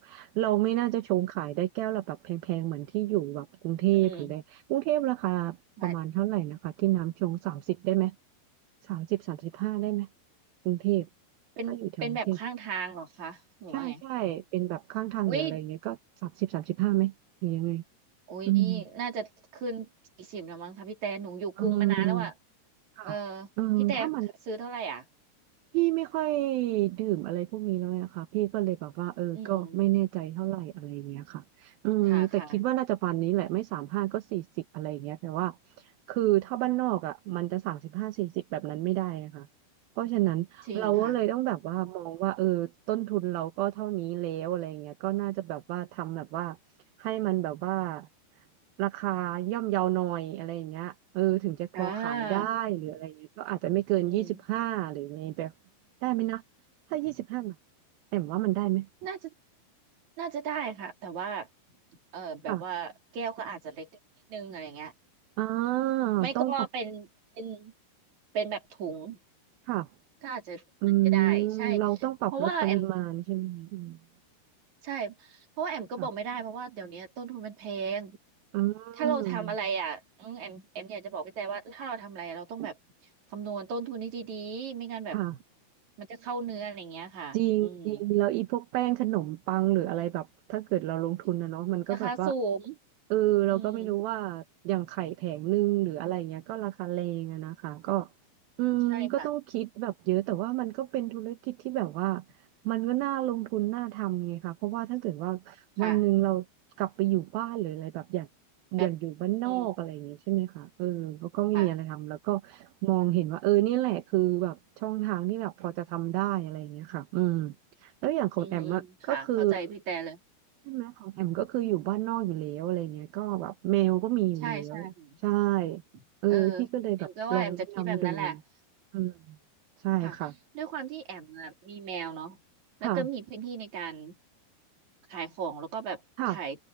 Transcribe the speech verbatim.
เราไม่น่าจะชงขายได้แก้วละแบบแพงๆเหมือนที่อยู่แบบกรุงเทอืพหรืออะไรมกรุงเทพราคาประมาณใช่เท่าไหร่นะคะที่น้ำชงสามสิบได้ไหมสามสิบสามสิบห้าได้ไหมกรุงเทพเป็นถ้าอยู่แถเป็นแบบวกรุงเทพข้างทางเหรอคะหรือใช่ว่าไงใช่เป็นแบบข้างทางหรืออุ้ยอะไรเงี้ยก็สามสิบสามสิบห้าไหมหรือยังไงอุ้ยนี่อืมน่าจะขึ้นสี่สิบแล้วมั้งคะพี่แต่หนูอยู่เกรุงมานานแล้วอะออเอค่ะอเออพี่แต่ถ้ามัน ซื้อเท่าไหร่อ่ะพี่ไม่ค่อยดื่มอะไรพวกนี้แล้วอะค่ะพี่ก็เลยแบบว่าเออก็อืมไม่แน่ใจเท่าไหร่อะไรอย่างเงี้ยค่ะอืมค่ะค่ะแต่คิดว่าน่าจะประมาณนี้แหละไม่สามห้าก็สี่สิบอะไรอย่างเงี้ยแต่ว่าคือถ้าบ้านนอกอ่ะมันจะสามสิบห้าสี่สิบแบบนั้นไม่ได้นะคะเพราะฉะนั้นเราก็จริงค่ะเลยต้องแบบว่ามองว่าเออต้นทุนเราก็เท่านี้แล้วอะไรเงี้ยก็น่าจะแบบว่าทำแบบว่าให้มันแบบว่าราคาย่อมเยาหน่อยอะไรอย่างเงี้ยเออถึงจะพอ่อขายได้าหรืออะไรเงี้ยก็อาจจะไม่เกินยี่สิบอืมห้าหรืออะไรแบบ ได้ไหมนะถ้ายี่สิบห้าบาทแอมว่ามันได้ไหมน่าจะน่าจะได้ค่ะแต่ว่าเออแบบว่าค่ะแก้วก็อาจจะเล็กนิดนึงอะไรเงี้ยอ่าไม่ก็ต้องแบบเป็นเป็นเป็นแบบถุงค่ะก็อาจจะอืมันก็ได้มใช่เราต้องปรับลดปริเพราะว่าแอม มาณใช่ไหมอืมใช่เพราะว่าแอมก็บอกไม่ค่ะได้เพราะว่าเดี๋ยวนี้ต้นทุนมันแพงอืถ้าเราทำอะไรมอ่ะอืมแอมแอมอยากจะบอกพี่แต่ว่าถ้าเราทำอะไรเราต้องแบบคำนวณต้นทุนให้ดีๆไม่งั้นแบบค่ะ มันจะเข้าเนื้ออะไรอย่างเงี้ยค่ะจริงอืมจริงแล้วอีพวกแป้งขนมปังหรืออะไรแบบถ้าเกิดเราลงทุนนะเนาะมันก็ราคาแบบว่าสูงเออเราอืก็ไม่รู้มว่าอย่างไข่แผงหนึ่งหรืออะไรเงี้ยก็ราคาแรงอะนะคะก็อืมใช่ค่ะก็ต้องคิดแบบเยอะแต่ว่ามันก็เป็นธุรกิจที่แบบว่ามันก็น่าลงทุนน่าทำไงคะเพราะว่าถ้าเกิดว่าวันหนึ่งค่ะเรากลับไปอยู่บ้านหรืออะไรแบบอย่างแบบอย่างอยู่บ้านนออืมกอะไรอย่างเงี้ยใช่ไหมคะเออเขาก็ไม่มีอะไรค่ะทำแล้วก็มองเห็นว่าเออนี่แหละคือแบบช่องทางที่แบบพอจะทำได้อะไรอย่างเงี้ยค่ะอืม แล้วอย่างขออืมงแอมอะก็ค่ะคือเข้าใจพี่แต่เลยใช่ไหมของแอมก็คืออยู่บ้านนอกอยู่แล้วอะไรเงี้ยก็แบบแมวก็มีอยู่ใช่แล้วใช่ใช่เออเออพี่ก็เลยแอแบบมก็ว่าแอมจะคิดแบบลองทำดูนั้นแหละ อืมใช่ค่ะค่ะด้วยความที่แอมอะมีแมวเนาะแล้วก็มีค่ะพื้นที่ในการขายของแล้วก็แบบค่ะขาย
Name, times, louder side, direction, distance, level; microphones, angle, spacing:
voice 1, 0.0-8.1 8.8-10.1 10.7-11.1 11.7-12.4 13.7-16.0 16.2-17.1 17.4-17.8 18.5-18.9 21.6-22.3 23.0-23.2 23.6-24.3 25.7-39.5 40.0-46.6 47.0-48.1 48.8-55.5 56.0-56.4 56.9-57.6 58.1-58.9 62.5-62.6 65.4-66.5 69.7-69.9 70.8-74.0 76.0-76.1 78.5-79.5 82.6-82.7 85.1-85.4 87.3-92.3 93.1-98.1 98.6-102.2 102.6-106.5 106.8-108.3 108.7-117.5 117.8-119.6 120.7-124.9 125.2-125.8 126.2-128.4 128.9-129.4 129.8-130.4 132.8-133.1 136.2-136.4, right 17 dB, 70° right, 2.6 m, -29 dB
voice 2, 4.0-4.4 5.8-5.9 11.6-14.0 15.3-15.6 18.3-19.9 20.2-22.3 23.0-23.5 23.8-24.1 24.5-25.1 29.3-29.8 32.1-32.6 40.7-41.2 51.7-52.5 54.1-54.4 57.1-57.2 59.0-59.2 60.2-61.5 62.1-63.9 64.3-64.9 66.2-67.1 67.4-67.7 68.3-69.2 70.2-71.8 72.3-72.9 74.8-78.2 79.0-82.7 83.3-85.2 86.0-88.0 91.9-92.8 93.5-93.9 98.9-99.3 105.8-106.0 108.8-108.9 109.4-109.7 111.5-111.7 118.4-120.2 124.4-125.2 126.3-126.7 127.0-128.4 130.0-130.2 130.5-132.4 132.8-134.2 135.1-136.0 136.3-136.6, right 6 dB, 45° right, 4.3 m, -36 dB
omnidirectional pair, 4.8 m